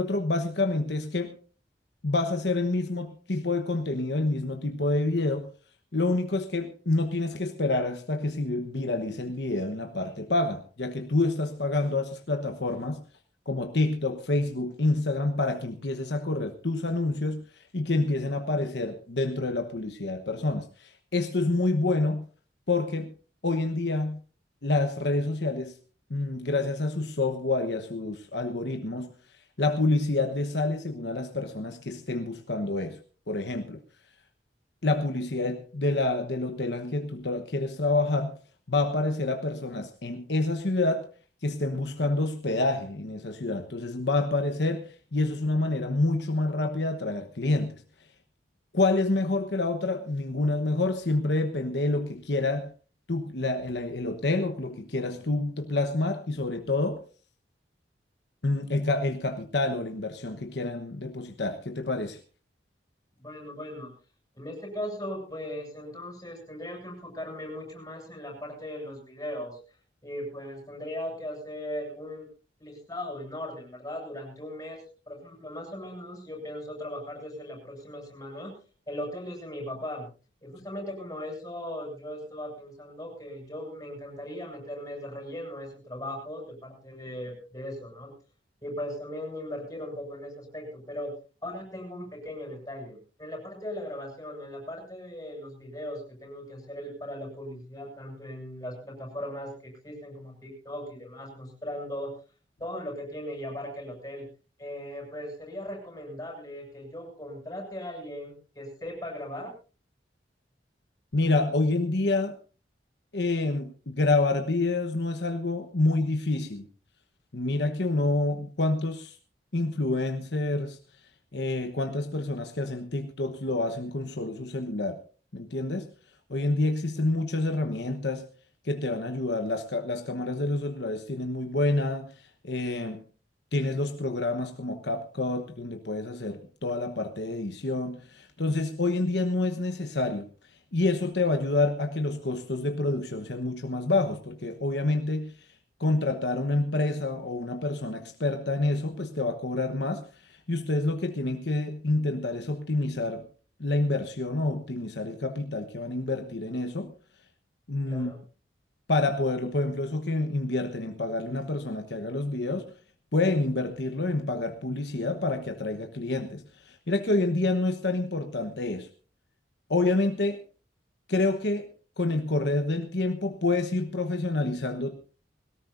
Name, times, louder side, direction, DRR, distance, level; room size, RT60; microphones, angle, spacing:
voice 1, 0.0-1.4 2.0-5.5 5.9-13.0 13.5-22.3 22.7-23.1 23.4-24.2 24.6-25.7 26.1-29.1 29.6-33.0 33.3-33.8 34.8-38.4 38.7-41.1 41.4-47.8 48.7-52.7 53.1-57.0 58.4-62.2 111.1-112.3 113.1-116.6 117.3-119.2 119.5-120.8 121.3-125.0 125.3-125.9 126.3-128.3 128.6-133.0 133.5-140.3 140.7-145.5 145.8-153.3 153.6-156.9 157.7-158.1 158.9-162.7 163.1-168.9 169.7-170.4 171.1-171.7 172.0-174.9, left 2 dB, 70° left, 5 dB, 1.1 m, -28 dB
voice 2, 63.2-63.9 64.4-69.6 70.0-72.3 72.6-78.5 78.9-80.1 80.4-88.1 88.6-91.1 91.4-102.1 102.6-104.3 104.6-109.5 157.8-158.2 162.4-162.6, left 1 dB, 20° left, 0 dB, 7.0 m, -38 dB
21.0 x 18.0 x 2.6 m, 0.35 s
head